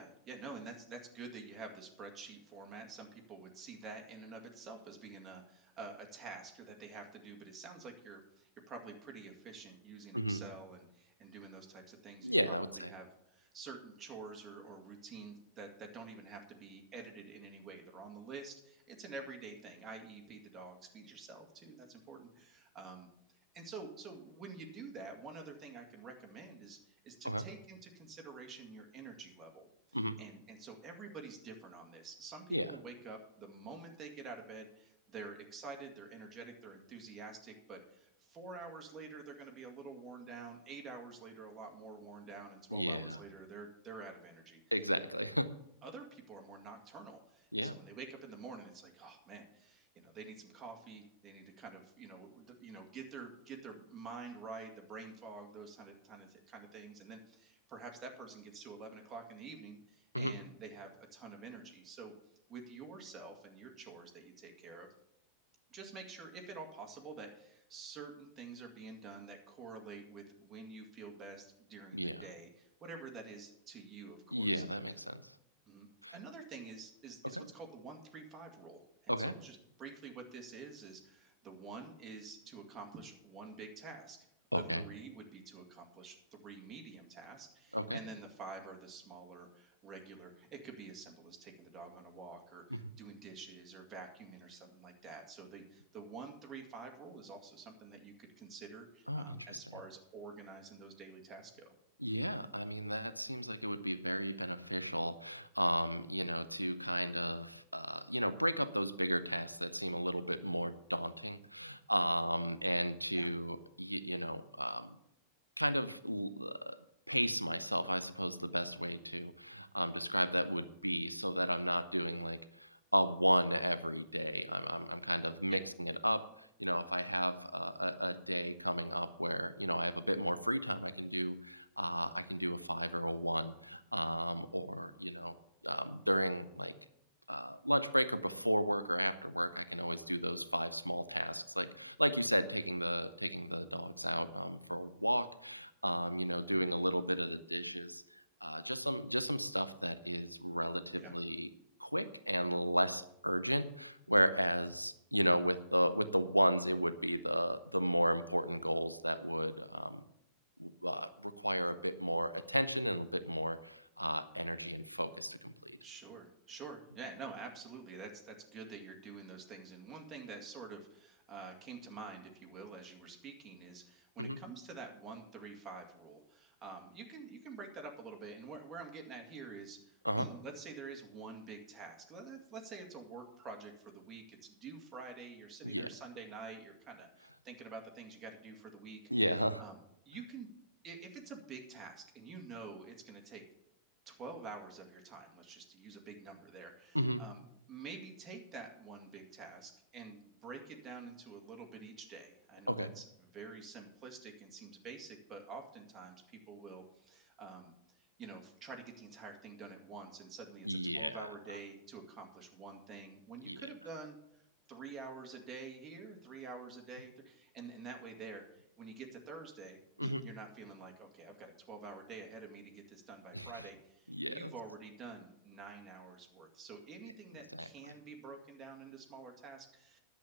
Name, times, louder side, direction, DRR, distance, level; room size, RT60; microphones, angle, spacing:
voice 1, 0.0-23.1 23.5-44.6 45.8-62.1 62.5-64.9 65.7-74.6 75.7-84.2 84.5-101.7 113.1-113.3 150.9-151.1 165.8-189.0 189.6-189.8 190.1-190.5 190.8-193.4 194.1-197.4 197.7-207.7 208.2-214.2 214.7-230.0, right 4 dB, 25° right, 2 dB, 2.2 m, -49 dB
voice 2, 12.2-12.9 27.2-27.4 29.9-30.2 32.5-32.7 42.7-43.2 44.7-45.5 47.5-47.7 60.1-60.4 71.9-72.2 74.3-75.3 76.0-76.1 77.4-77.5 79.1-79.3 84.5-84.8 87.7-88.0 92.7-92.8 99.1-99.6 102.0-115.0 115.6-116.8 117.1-135.4 135.6-136.7 137.3-148.0 148.4-151.5 151.8-160.0 160.6-165.8 174.2-174.4 180.0-180.3 185.6-185.9 189.1-189.6 196.9-197.2 202.7-202.9 210.7-211.2 213.4-213.7 220.0-220.2 223.3-223.6 224.1-224.5 227.5-227.7, equal, 90° right, 15 dB, 0.5 m, -34 dB
10.5 x 7.9 x 6.9 m, 0.81 s
figure-of-eight pair, 90°, 0 cm